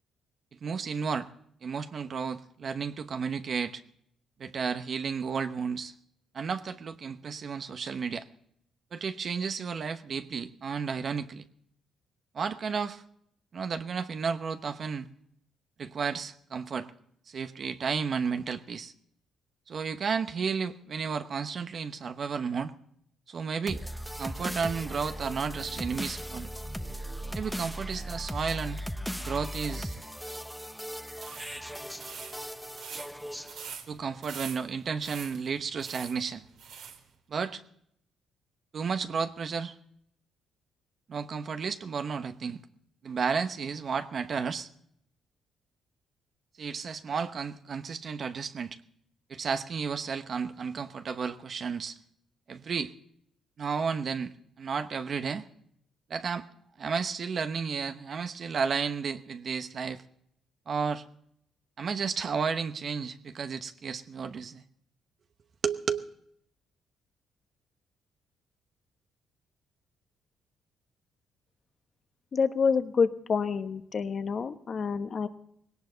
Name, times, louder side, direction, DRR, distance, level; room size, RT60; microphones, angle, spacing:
voice 1, 0.6-1.3 1.6-3.8 4.4-5.9 6.3-8.3 8.9-11.4 12.3-13.0 13.5-15.1 15.8-16.9 17.3-18.9 19.7-22.7 23.3-23.8 24.2-26.5 27.3-28.8 29.2-30.0 33.9-36.4 37.3-37.6 38.7-39.7 41.1-42.6 43.0-44.7 46.6-48.8 49.3-52.0 52.5-52.9 53.6-55.4 56.1-56.4 56.8-60.0 60.7-61.0 61.8-64.6 65.6-66.1, right 6 dB, 50° right, 8 dB, 0.9 m, -32 dB
sound 1, 23.7-33.7, equal, ahead, 1.0 m, -38 dB
sound 2, 31.1-37.0, right 7 dB, 80° right, 2.7 m, -45 dB
voice 2, 72.3-75.3, left 5 dB, 45° left, 9 dB, 1.2 m, -27 dB
18.5 x 17.5 x 3.9 m, 0.70 s
cardioid pair, 90°, 0 cm